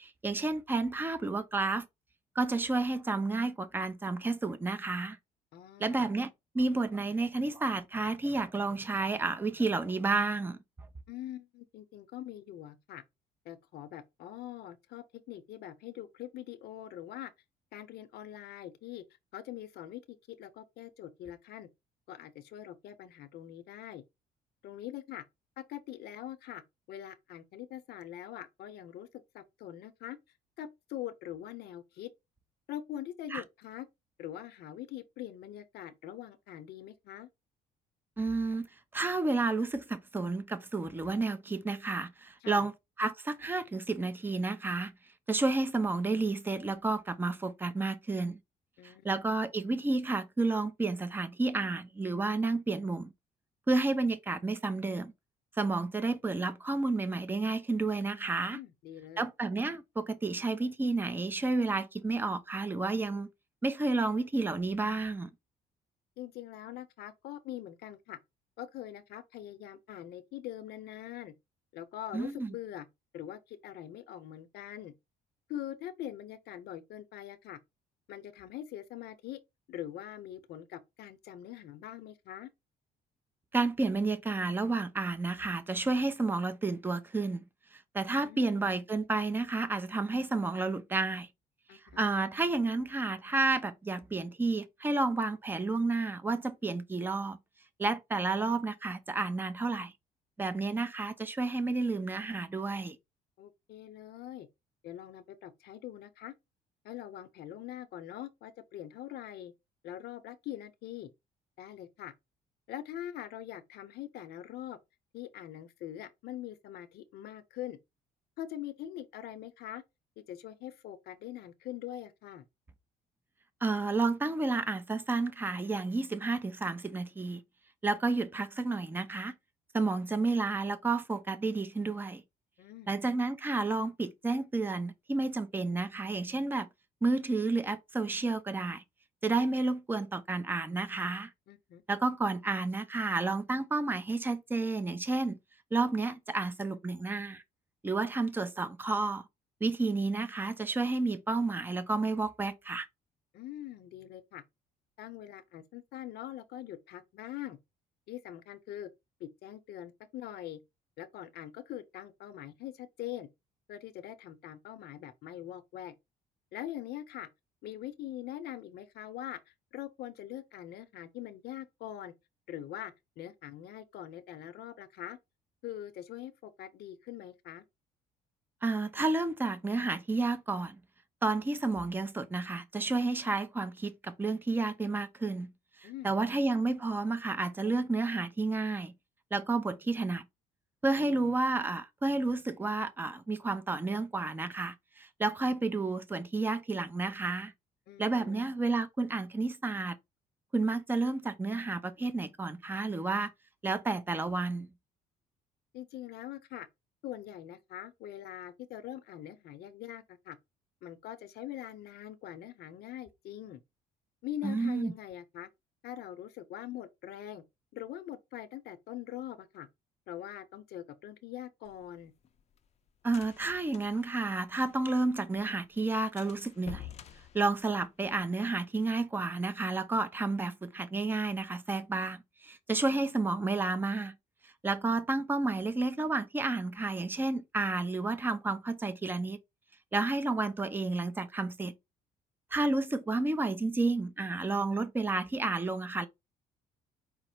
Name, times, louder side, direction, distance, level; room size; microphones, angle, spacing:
voice 1, 0.0-1.9 2.4-5.2 5.8-10.6 33.3-33.4 38.2-38.7 38.9-42.7 43.0-44.9 45.3-48.4 48.8-53.1 53.7-55.1 55.6-58.6 59.2-63.3 63.6-65.3 72.1-72.5 83.5-87.4 87.7-91.3 91.7-97.4 97.8-99.9 100.4-103.0 123.6-127.4 127.8-129.4 129.7-132.2 132.9-136.7 137.0-138.8 139.2-141.3 141.9-145.4 145.7-147.4 147.8-149.2 149.6-152.9 178.6-180.8 181.2-185.5 185.8-188.9 189.3-190.2 190.8-197.5 198.0-200.0 200.5-203.3 203.6-204.7 214.4-214.9 223.0-226.9 227.3-234.1 234.4-239.4 239.9-241.7 242.5-246.1, right 3 dB, 10° right, 0.5 m, -31 dB
voice 2, 5.5-6.1 11.1-13.0 13.4-17.3 17.7-19.0 19.3-20.0 20.3-21.7 22.1-24.0 24.6-25.2 25.6-26.6 26.9-29.1 29.3-30.2 30.6-32.1 32.7-33.9 34.2-37.3 42.4-42.7 48.8-49.1 58.5-59.2 66.2-68.2 68.6-71.3 71.7-72.9 73.1-74.9 75.5-77.6 78.1-79.4 79.7-82.5 88.1-88.5 91.7-92.0 103.4-104.5 104.8-106.3 106.8-109.5 109.8-111.1 111.6-112.1 112.7-114.8 115.1-117.8 118.4-119.8 120.2-122.4 132.6-132.9 141.5-141.8 153.3-154.4 155.0-157.6 158.1-158.9 159.2-160.6 161.0-163.3 163.7-165.9 166.5-167.3 167.6-172.1 172.5-175.2 175.6-177.6 185.8-186.1 190.9-191.3 197.9-198.5 205.7-206.7 207.0-210.4 210.8-213.6 214.2-215.5 215.8-217.4 217.7-219.7 220.1-222.1 232.7-233.1 242.9-243.3, left 12 dB, 70° left, 0.7 m, -43 dB
sound 1, 221.6-225.1 225.3-225.4 225.7-225.9 226.2-228.2, left 10 dB, 40° left, 0.5 m, -49 dB
5.0 x 2.0 x 4.3 m
cardioid pair, 110°, 17 cm